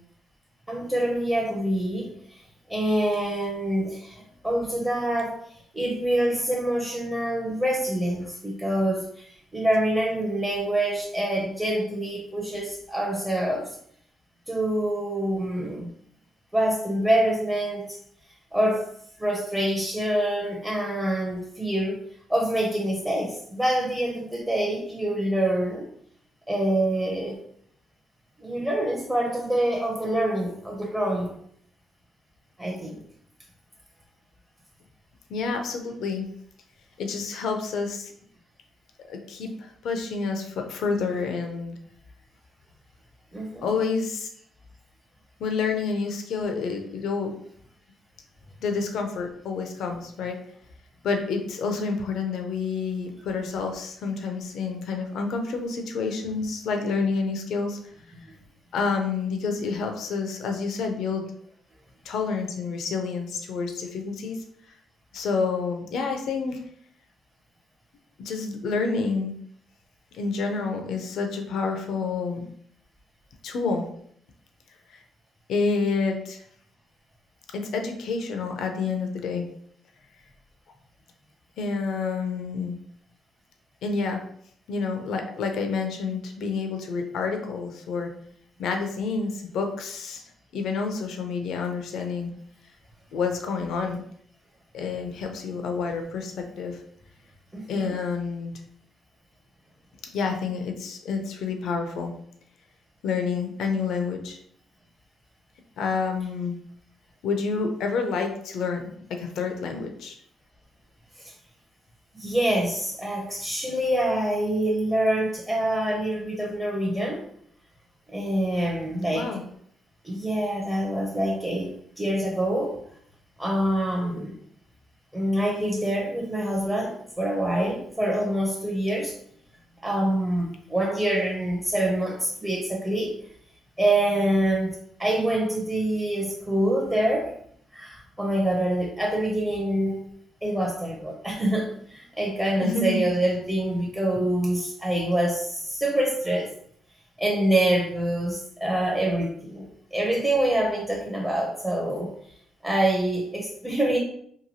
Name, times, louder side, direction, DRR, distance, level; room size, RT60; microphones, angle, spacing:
voice 1, 0.7-2.4 2.7-5.4 5.7-13.7 14.5-15.9 16.5-18.0 18.5-18.9 19.2-25.8 26.5-27.4 28.4-31.4 32.6-33.0 43.3-43.7 97.5-97.9 111.2-111.3 112.1-117.2 118.1-119.3 120.0-122.8 123.4-124.3 125.1-129.1 129.8-133.1 133.8-137.3 137.7-140.0 140.4-146.5 147.2-152.1 152.6-154.0, right 1 dB, 10° right, -1 dB, 0.6 m, -26 dB
voice 2, 35.3-36.3 37.0-38.1 39.0-41.7 43.6-44.3 45.4-47.3 48.6-50.4 51.0-57.8 58.7-61.3 62.0-64.4 65.1-66.6 68.2-69.3 70.1-72.5 73.4-73.8 74.9-75.0 75.5-76.4 77.5-79.4 81.6-82.8 83.8-84.2 84.7-88.1 88.6-90.2 90.5-92.3 93.1-94.0 94.7-96.8 97.7-98.5 100.1-102.1 103.0-104.4 105.8-106.6 107.2-108.8 109.1-110.2 119.1-119.4 142.6-143.0, left 4 dB, 75° left, 4 dB, 0.5 m, -28 dB
2.8 x 2.3 x 2.7 m, 0.66 s
cardioid pair, 90°, 0 cm